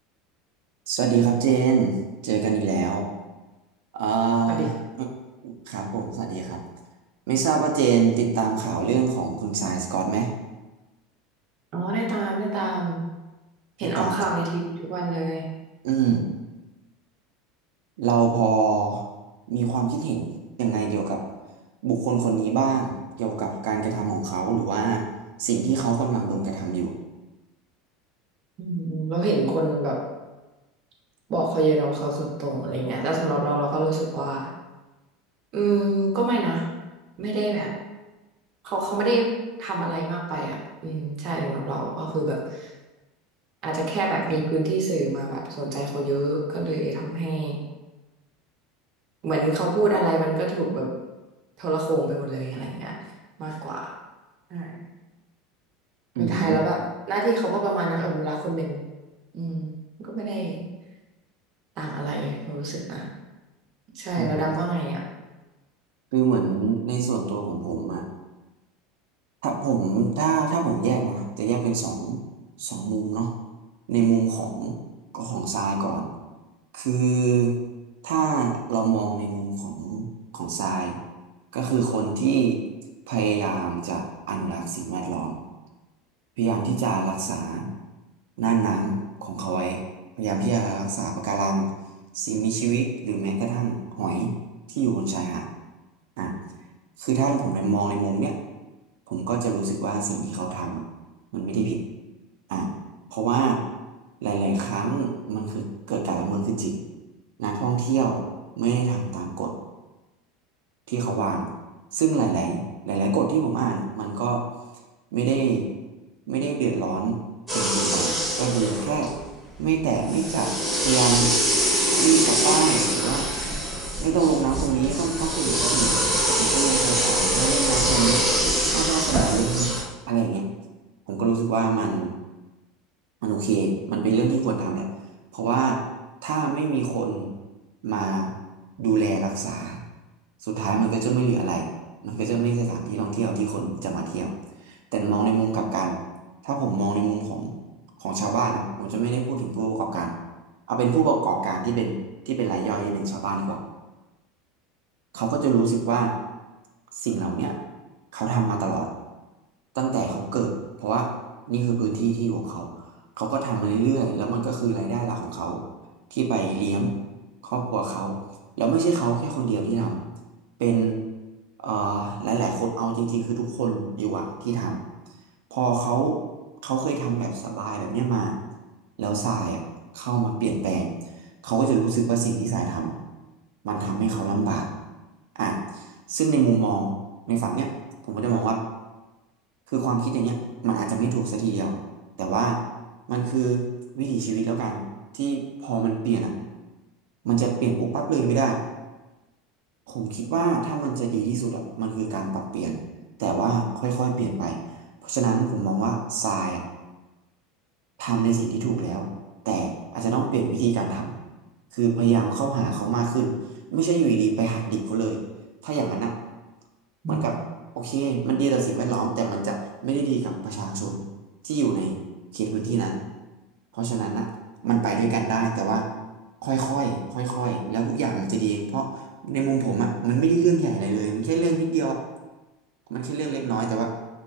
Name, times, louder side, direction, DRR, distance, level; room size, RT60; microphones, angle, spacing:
voice 1, 0.9-2.0 2.2-3.1 3.9-5.1 5.4-6.6 7.3-10.3 13.8-14.2 15.8-16.3 18.0-19.0 19.5-20.3 20.6-21.2 21.8-25.1 25.4-27.0 56.2-56.6 64.1-64.4 66.1-68.0 69.4-72.2 72.6-73.3 73.9-74.8 75.1-76.1 76.7-77.6 78.0-80.1 80.3-81.0 81.5-82.6 83.1-85.4 86.4-87.7 88.4-88.9 89.2-89.8 90.2-91.7 92.1-94.3 94.7-95.5 96.2-96.4 97.0-98.3 99.1-100.8 101.3-101.8 102.5-102.7 103.1-103.6 104.2-106.8 107.4-108.2 108.6-109.5 110.9-111.5 111.9-114.4 115.1-115.7 116.3-117.2 117.5-119.1 119.6-120.5 120.8-121.3 122.0-123.3 124.0-125.9 126.3-128.3 128.7-129.7 130.1-130.5 131.1-132.1 133.2-134.9 135.3-135.8 136.2-137.3 137.8-138.3 138.8-139.8 140.4-141.7 142.0-144.3 144.7-146.0 146.4-147.5 148.0-150.1 150.7-152.0 152.3-153.6 155.1-156.1 156.9-157.6 158.1-158.9 159.7-160.5 160.8-161.1 161.5-162.7 163.2-165.6 166.1-166.9 167.4-168.1 168.6-170.0 170.6-171.0 171.6-174.8 175.5-176.2 176.6-178.3 179.0-179.6 179.9-180.9 181.4-182.9 183.6-184.7 185.4-187.0 187.3-187.7 188.1-188.6 189.7-191.8 192.2-192.6 193.1-193.7 193.9-194.8 195.1-196.3 197.2-198.6 199.9-202.8 203.2-204.6 205.0-206.6 208.0-209.1 209.5-211.2 211.7-213.4 213.7-215.2 215.6-216.1 217.1-217.4 217.8-221.0 221.4-222.0 222.3-223.0 223.7-224.3 224.6-225.9 226.4-232.0 232.9-233.9, right 6 dB, 85° right, 3 dB, 0.5 m, -25 dB
voice 2, 11.7-13.0 13.8-15.4 16.1-16.2 28.6-30.0 31.3-34.5 35.5-36.7 37.2-37.7 38.6-39.3 39.6-40.6 40.8-42.7 43.6-47.6 49.2-50.9 51.6-53.0 53.4-53.9 54.5-54.8 56.2-56.8 57.1-58.8 59.3-59.7 60.0-60.6 61.8-63.0 63.9-65.0 217.0-217.4, right 2 dB, 45° right, -1 dB, 0.8 m, -26 dB
sound 1, 117.5-119.2 120.0-129.8, equal, ahead, 1.2 m, -24 dB
2.9 x 2.3 x 3.9 m, 1.1 s
supercardioid pair, 150°, 0 cm